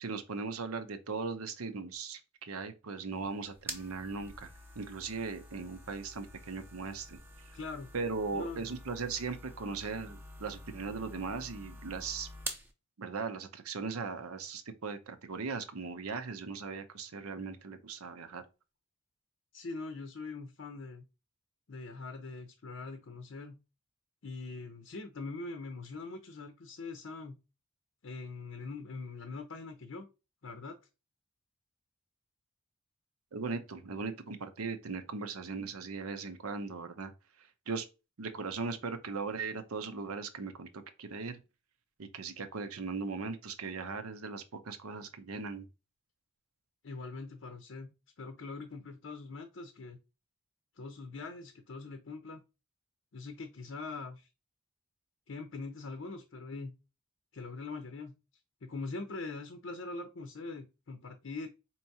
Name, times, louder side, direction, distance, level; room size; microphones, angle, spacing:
voice 1, 0.0-4.5 4.7-7.5 7.9-12.3 13.0-18.4 33.3-37.1 37.4-37.9 38.2-41.4 42.0-45.7, right 4 dB, 90° right, 0.7 m, -38 dB
sound 1, 3.1-12.7, right 1 dB, 10° right, 0.5 m, -47 dB
voice 2, 7.5-7.9 8.3-8.7 19.5-21.0 21.7-23.6 24.2-27.4 28.0-30.1 30.4-30.8 46.8-50.0 50.8-52.4 53.1-54.3 55.3-56.7 57.3-58.2 58.6-61.5, left 3 dB, 60° left, 0.6 m, -42 dB
4.6 x 2.9 x 2.7 m
head